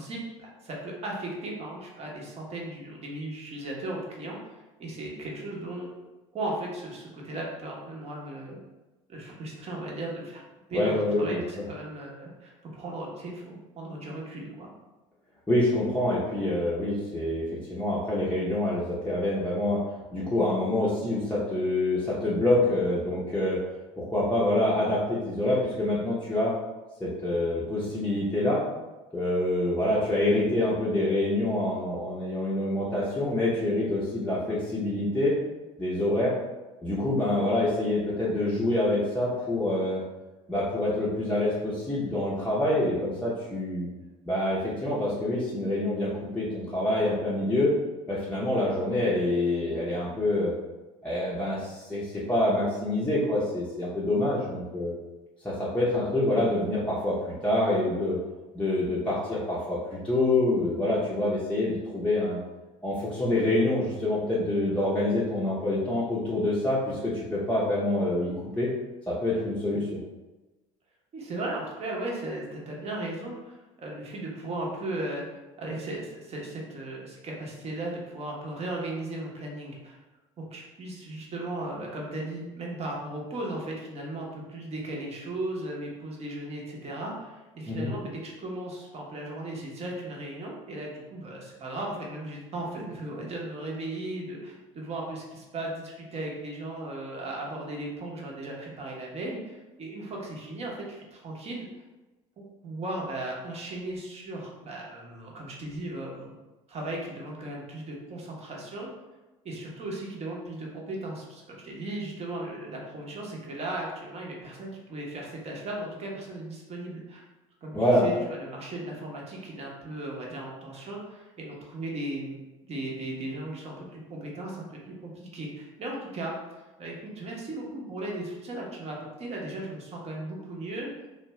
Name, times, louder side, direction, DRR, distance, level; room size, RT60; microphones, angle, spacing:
voice 1, 0.0-4.5 4.8-6.0 6.3-8.6 9.1-10.4 10.7-14.7 71.1-75.2 75.6-80.0 80.4-101.7 102.4-106.3 106.7-108.9 109.4-117.3 117.6-117.8 118.0-122.4 122.7-130.9, right 1 dB, 35° right, -2 dB, 0.9 m, -36 dB
voice 2, 10.7-11.4 15.5-17.4 17.7-19.8 20.1-23.6 24.0-26.5 27.0-28.6 29.1-35.3 35.8-36.3 36.8-40.0 40.5-43.9 44.2-47.7 48.1-50.5 51.0-54.9 55.4-58.2 58.5-62.4 62.8-68.7 69.1-69.9 87.7-87.9 117.7-118.0, left 1 dB, 5° left, -9 dB, 0.7 m, -26 dB
2.5 x 2.2 x 3.1 m, 1.1 s
hypercardioid pair, 75°, 17 cm